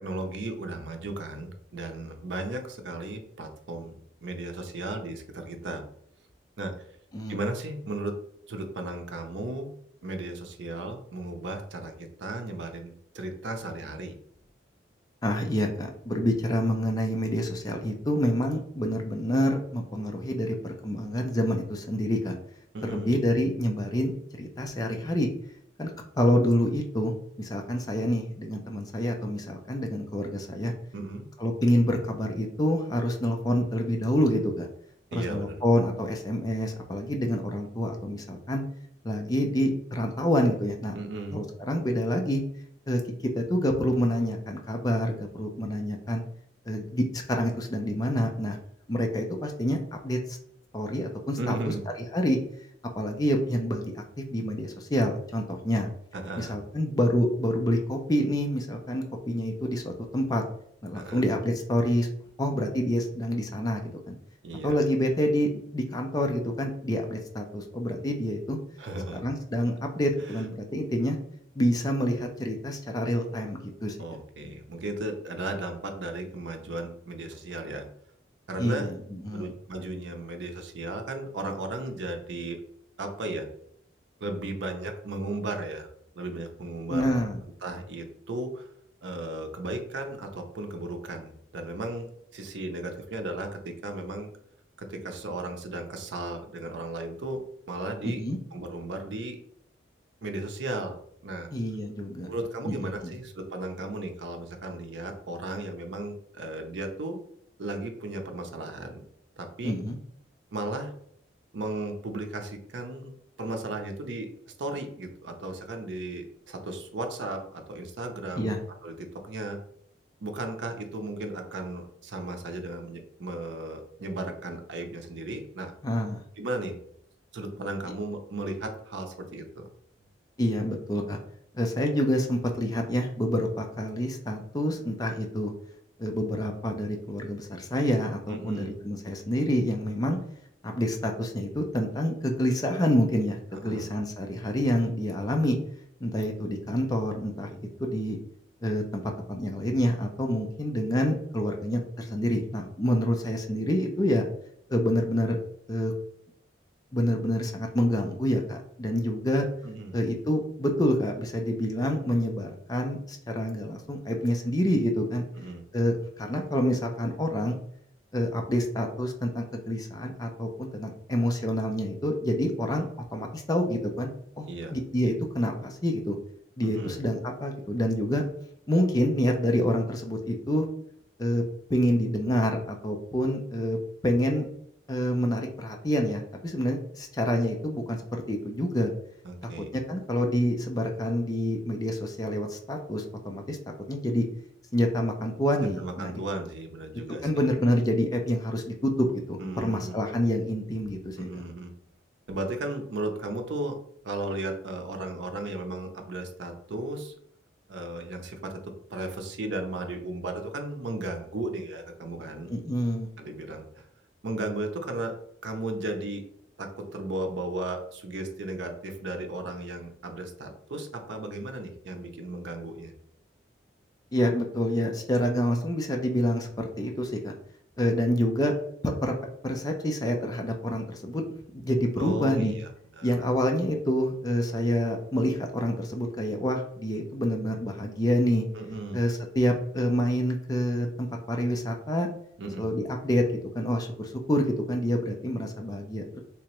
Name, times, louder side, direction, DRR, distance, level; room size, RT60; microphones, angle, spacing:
voice 1, 0.0-3.9 4.2-5.8 6.6-6.7 7.3-8.1 8.5-9.7 10.0-14.1 22.7-23.1 30.9-31.3 35.1-35.6 40.9-41.4 51.4-51.8 56.1-56.6 60.9-61.2 64.4-64.8 68.8-69.3 70.2-70.4 74.0-77.9 78.5-78.9 79.3-82.6 83.0-83.5 84.2-85.9 86.2-87.2 87.6-88.7 89.0-92.1 92.3-94.3 94.8-97.4 97.7-98.2 98.5-99.4 100.2-101.0 101.2-101.5 102.3-107.2 107.6-109.0 109.4-109.8 110.5-110.9 111.5-113.1 113.4-114.3 114.6-118.6 118.8-119.6 120.2-125.7 126.4-126.8 127.3-129.7 138.3-138.8 143.6-144.0 159.6-160.0 165.4-165.6 174.4-174.8 176.6-177.0 189.2-189.7 195.8-197.4 199.4-200.0 201.2-201.7 202.3-203.7 204.0-207.1 207.7-212.5 213.2-213.9 214.2-215.1 215.4-216.2 216.6-222.9 232.0-233.1 238.5-239.0 242.4-242.6, right 2 dB, 75° right, 5 dB, 0.6 m, -35 dB
voice 2, 15.2-22.3 22.8-25.3 25.8-25.9 26.2-30.7 31.4-34.7 35.1-38.6 39.0-40.9 41.3-42.4 42.9-43.0 43.3-46.2 46.7-48.6 48.9-50.2 50.7-51.7 52.1-52.4 53.0-54.0 54.3-55.9 56.4-60.4 60.8-62.1 62.4-64.2 64.6-68.6 69.2-71.2 71.6-74.0 78.6-79.5 86.9-87.4 98.0-98.4 101.5-102.3 102.7-103.1 109.6-110.0 118.4-118.6 125.8-126.2 130.4-131.2 131.5-135.5 136.0-140.2 140.6-145.6 146.0-148.2 148.6-149.0 149.3-154.2 154.7-155.4 155.7-155.9 156.9-159.5 159.9-165.2 165.7-167.6 168.1-172.9 173.1-176.2 176.6-178.2 178.7-180.7 181.2-181.4 181.7-183.8 184.0-184.5 184.9-188.0 188.3-188.9 189.7-193.6 193.9-194.3 194.7-196.1 196.9-201.3 212.5-213.1 224.1-227.3 227.8-228.5 228.8-229.1 229.4-231.2 231.5-232.5 233.0-238.4 238.9-242.1 242.6-243.2 243.5-246.2, equal, 20° left, 3 dB, 0.4 m, -27 dB
3.3 x 2.9 x 3.0 m, 0.69 s
head